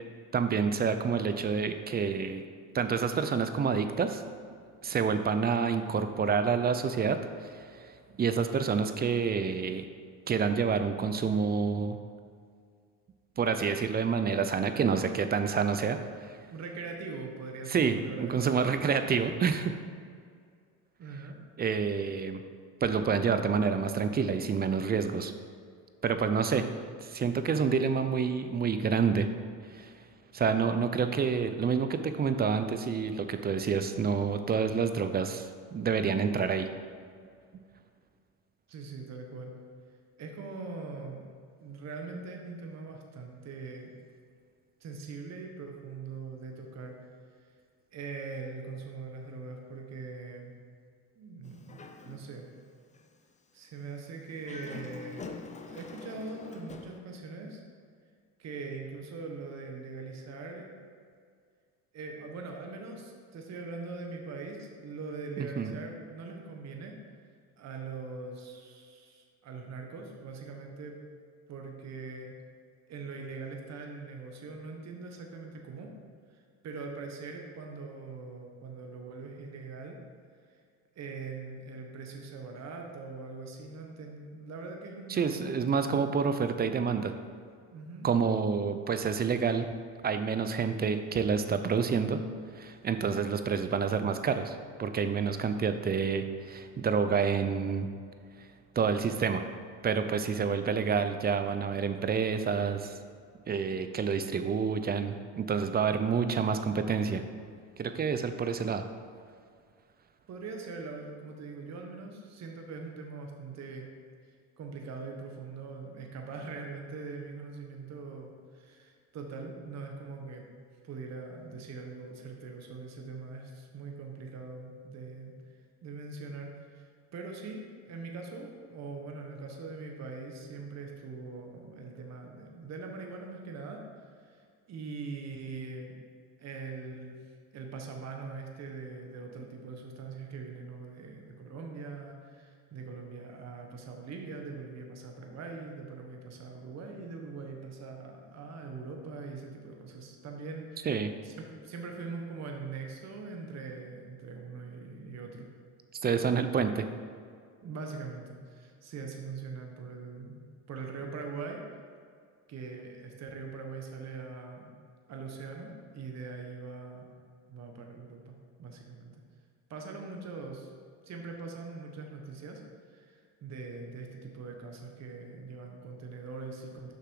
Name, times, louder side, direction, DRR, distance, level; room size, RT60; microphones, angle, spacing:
voice 1, 0.3-2.4 2.7-4.2 4.8-7.9 8.1-9.8 10.3-12.0 13.4-16.4 17.7-19.8 21.6-22.4 22.8-25.3 26.0-26.6 27.0-29.3 29.7-29.9 30.3-36.7 65.4-65.8 85.1-87.1 88.0-89.7 90.0-92.2 92.5-97.9 98.8-99.4 99.8-103.0 103.5-107.2 107.8-108.8 150.9-151.1 156.0-156.9, right 6 dB, 25° right, 9 dB, 0.5 m, -28 dB
voice 2, 16.4-18.6 21.0-21.4 38.7-39.5 40.2-41.2 41.6-43.9 44.8-47.0 47.9-50.5 51.2-52.5 53.5-57.6 58.4-60.7 61.9-67.0 67.6-71.0 71.5-72.3 72.9-75.9 76.3-80.0 80.5-80.6 80.9-86.1 87.7-88.1 110.3-113.9 114.2-120.5 120.8-125.3 125.8-136.0 136.4-137.2 137.5-150.9 151.2-155.5 157.6-160.4 160.7-161.6 162.5-164.7 165.1-167.1 167.5-169.2 169.7-170.7 171.0-172.6 172.9-176.9, right 4 dB, 45° right, 2 dB, 1.3 m, -42 dB
Dog, 51.4-52.5 52.9-53.1 54.3-57.0, left 4 dB, 20° left, 0.6 m, -45 dB
6.8 x 5.9 x 4.7 m, 2.1 s
supercardioid pair, 95°, 36 cm